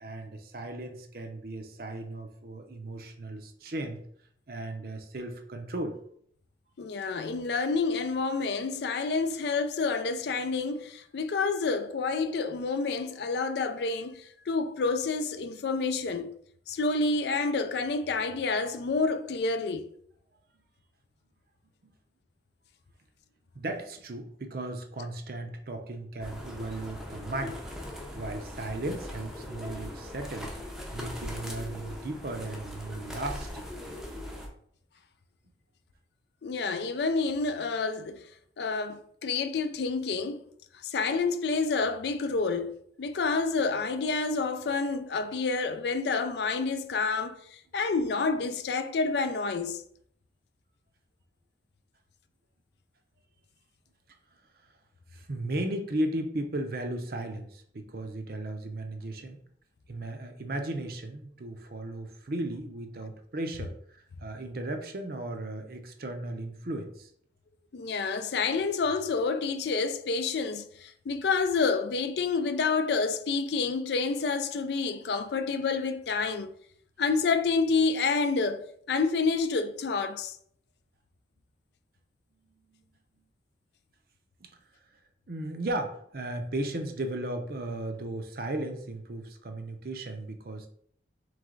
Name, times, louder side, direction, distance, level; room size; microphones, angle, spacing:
voice 1, 0.0-4.0 4.5-6.0 23.5-27.6 28.1-30.5 30.9-33.7 55.1-59.4 59.9-63.7 64.2-67.1 84.4-84.5 85.3-90.7, right 1 dB, 55° right, 0.6 m, -36 dB
voice 2, 6.8-16.3 16.7-19.9 36.4-38.2 38.6-40.4 40.8-42.7 43.0-47.4 47.7-49.8 67.7-76.5 77.0-80.4, left 4 dB, 70° left, 0.4 m, -28 dB
pigeons coo, 26.2-34.5, left 1 dB, 5° right, 0.5 m, -40 dB
3.4 x 3.2 x 3.7 m
head